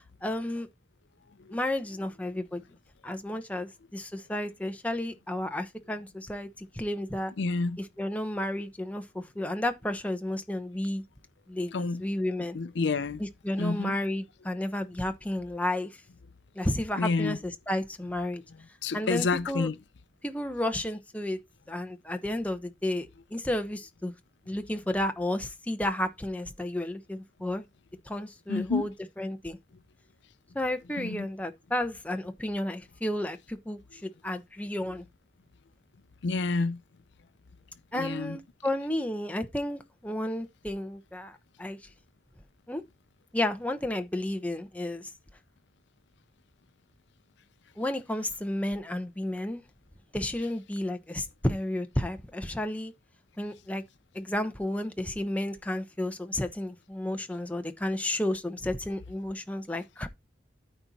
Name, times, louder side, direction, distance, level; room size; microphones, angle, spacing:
voice 1, 0.2-0.7 1.5-2.6 3.0-7.3 8.0-11.0 11.5-12.6 13.4-16.0 16.5-18.4 18.9-19.7 20.2-21.4 21.7-24.1 24.5-27.6 28.1-28.9 29.2-29.6 30.5-35.0 37.9-41.8 42.7-42.8 43.3-45.1 47.8-49.6 50.1-52.9 53.4-53.8 54.1-60.1, left 1 dB, 10° left, 1.0 m, -32 dB
voice 2, 7.4-7.8 11.7-12.0 12.5-13.2 13.6-13.9 15.5-15.6 17.0-17.4 18.8-19.8 28.5-28.9 31.0-31.3 34.9-35.0 36.2-36.8 37.9-38.4, left 3 dB, 70° left, 0.5 m, -29 dB
13.0 x 4.5 x 4.1 m
head